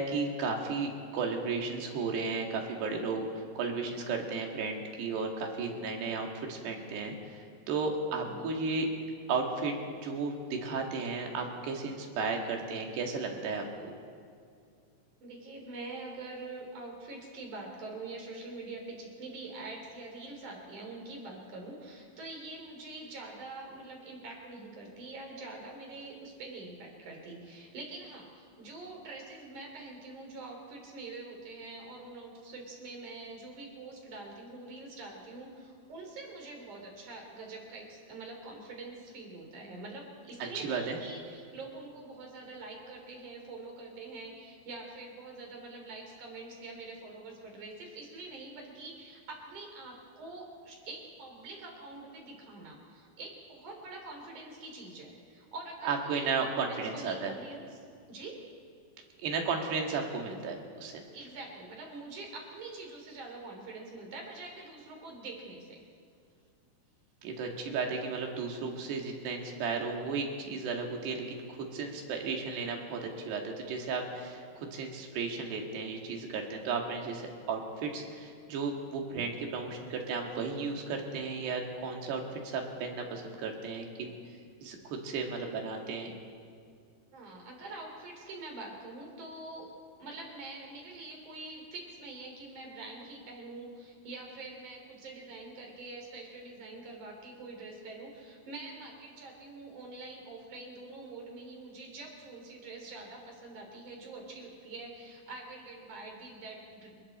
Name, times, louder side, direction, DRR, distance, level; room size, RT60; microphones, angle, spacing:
voice 1, 0.0-8.9 9.3-9.7 10.0-13.6 40.5-41.0 55.8-57.3 59.2-61.0 67.2-84.1 84.6-86.1, right 4 dB, 75° right, 2 dB, 4.0 m, -34 dB
voice 2, 8.1-8.4 15.2-57.8 58.1-58.4 61.1-65.8 87.1-89.7 90.0-107.0, right 2 dB, 50° right, 1 dB, 4.7 m, -45 dB
29.5 x 21.0 x 4.3 m, 2.3 s
omnidirectional pair, 4.9 m